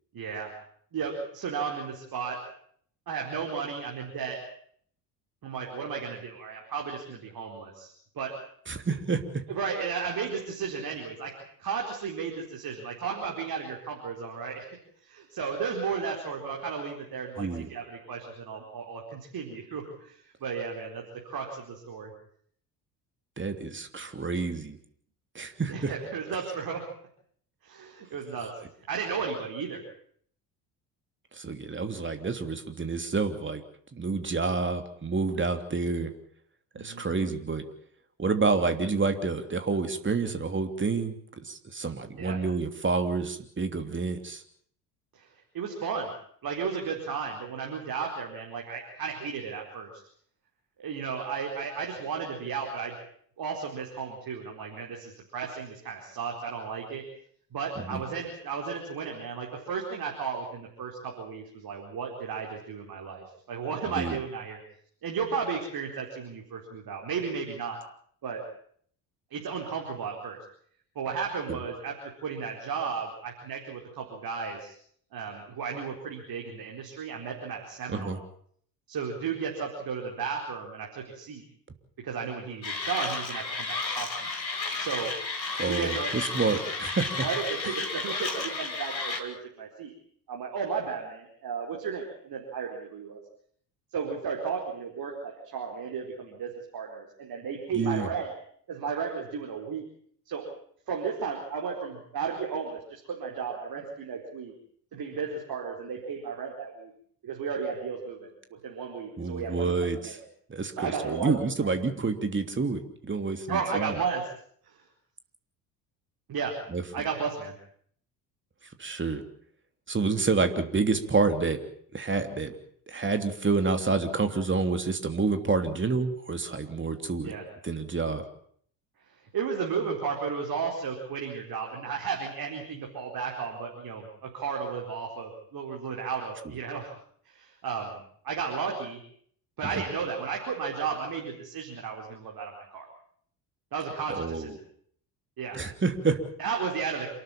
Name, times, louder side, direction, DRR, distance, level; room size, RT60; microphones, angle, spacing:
voice 1, 0.1-0.5 0.9-2.4 3.1-4.4 5.4-8.3 9.5-11.3 11.6-14.7 15.0-22.1 25.7-26.8 27.6-28.5 28.9-29.8 36.7-37.1 42.2-42.4 45.1-45.3 45.5-46.1 46.4-49.9 50.8-53.0 53.4-57.0 57.5-64.6 65.0-67.8 68.2-68.4 69.3-70.4 70.9-71.9 72.2-74.7 75.1-78.2 78.9-81.5 82.0-84.3 84.8-85.1 85.7-86.1 86.5-86.6 87.1-89.9 90.3-93.2 93.9-98.3 98.7-99.8 100.3-100.5 100.9-104.5 104.9-106.9 107.2-109.7 110.0-110.2 110.8-111.3 111.6-111.7 113.5-114.2 114.7-114.8 116.3-116.6 116.9-117.5 127.2-127.4 129.3-136.9 137.2-139.0 139.6-142.9 143.7-144.6 145.4-145.6 146.4-147.1, right 6 dB, 45° right, 0 dB, 4.6 m, -34 dB
voice 2, 8.7-9.4 17.4-17.7 23.4-24.8 25.3-25.9 28.4-28.5 31.3-33.6 33.9-36.1 36.8-37.6 38.2-41.2 41.4-44.4 57.9-58.0 63.9-64.2 71.5-71.6 77.9-78.2 85.6-87.3 97.7-98.1 109.2-110.2 110.5-114.0 116.7-116.8 118.8-119.2 119.9-121.6 121.9-122.5 122.9-127.3 127.6-128.2 144.1-144.5 145.5-146.2, right 4 dB, 25° right, 7 dB, 3.2 m, -28 dB
Mechanisms, 82.6-89.2, left 3 dB, 90° left, 2.4 m, -32 dB
28.0 x 13.0 x 8.8 m, 0.62 s
figure-of-eight pair, 55°, 50 cm